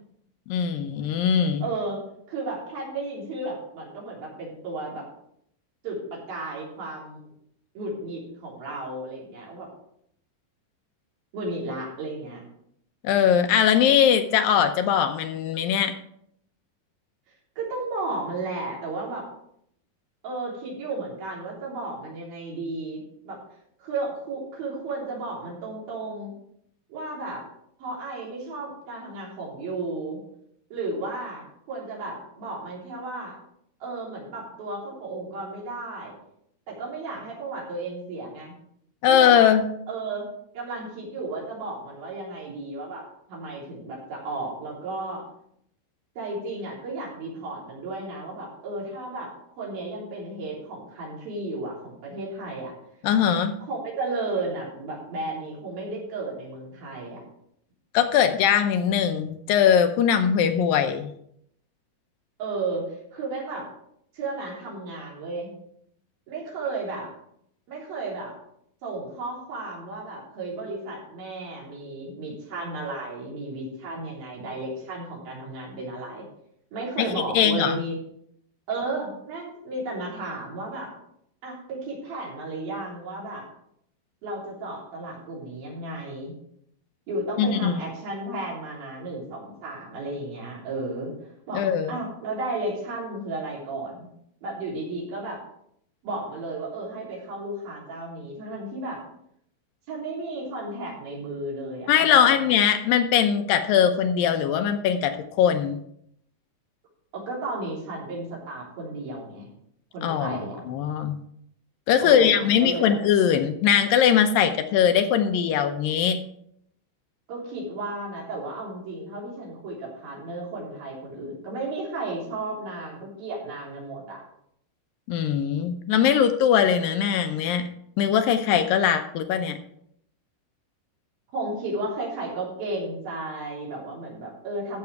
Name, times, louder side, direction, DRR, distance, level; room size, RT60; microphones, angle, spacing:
voice 1, 0.5-1.6 13.0-15.9 39.0-39.6 53.0-53.6 57.9-61.1 77.0-77.1 77.3-77.8 87.4-87.8 91.5-92.0 101.9-105.8 110.0-110.4 110.7-111.2 111.9-116.2 125.1-127.6 128.0-129.6, left 8 dB, 75° left, 7 dB, 2.4 m, -21 dB
voice 2, 1.6-5.1 5.8-7.3 7.8-9.7 11.3-12.4 17.6-19.3 20.2-23.4 23.8-26.3 26.9-27.4 27.8-30.2 30.7-33.4 33.8-36.1 36.7-38.5 39.1-39.5 39.9-40.3 40.6-43.0 43.3-45.2 46.2-52.7 53.6-57.2 62.4-63.7 64.1-65.5 66.3-67.1 67.7-68.3 68.8-76.3 76.7-78.0 78.7-80.9 81.4-83.5 84.2-86.3 87.1-91.1 91.5-94.1 94.4-95.4 96.0-99.0 99.9-102.4 107.1-109.5 109.9-110.6 112.0-113.0 117.3-124.2 131.3-134.8, right 2 dB, 75° right, -4 dB, 5.2 m, -33 dB
14.0 x 6.9 x 4.7 m, 0.70 s
omnidirectional pair, 4.3 m